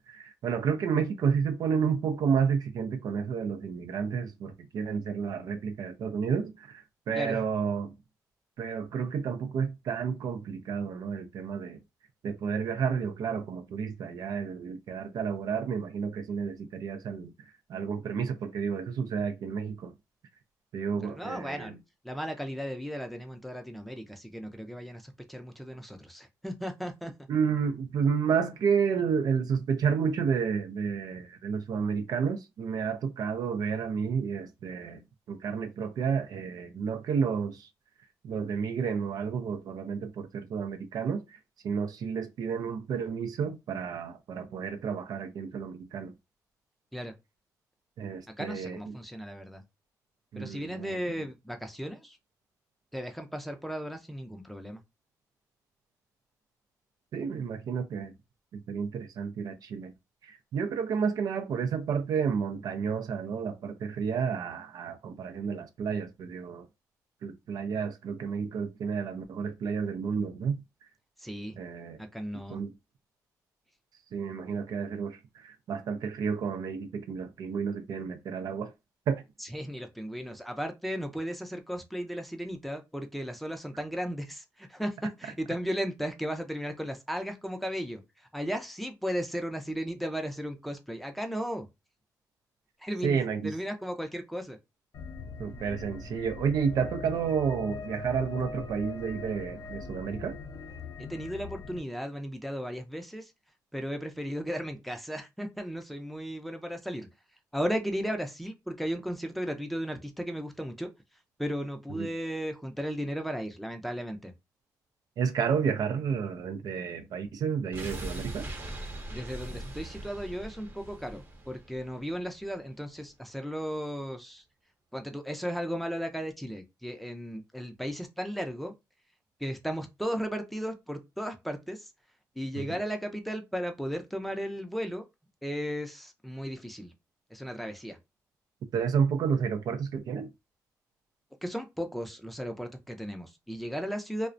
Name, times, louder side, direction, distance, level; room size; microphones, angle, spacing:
voice 1, 0.0-7.9 8.6-11.8 12.2-17.3 17.7-19.9 20.7-21.8 27.3-35.0 35.3-37.7 38.2-41.4 41.6-46.1 48.0-48.8 50.3-51.2 57.1-58.1 58.5-59.9 60.2-66.7 67.2-70.6 71.6-72.0 72.5-72.7 74.1-78.7 79.1-79.2 93.0-93.6 95.4-100.4 112.0-112.1 115.2-118.5 132.6-132.8 138.7-140.3, right 6 dB, 70° right, 0.4 m, -31 dB
voice 2, 7.1-7.5 21.0-21.7 22.0-27.1 46.9-47.1 48.4-49.6 50.3-52.2 52.9-54.8 71.2-71.6 72.0-72.6 79.4-91.6 92.8-94.6 101.0-103.3 103.7-107.1 107.5-110.9 111.4-114.3 119.1-124.4 124.9-128.7 129.4-131.9 132.4-135.0 135.4-136.9 137.3-138.0 141.4-144.3, equal, ahead, 0.5 m, -35 dB
sound 1, 94.9-101.8, left 4 dB, 65° left, 0.5 m, -41 dB
sound 2, 117.7-122.7 123.0-123.1, right 1 dB, 30° right, 0.7 m, -41 dB
2.3 x 2.1 x 2.5 m
cardioid pair, 75°, 7 cm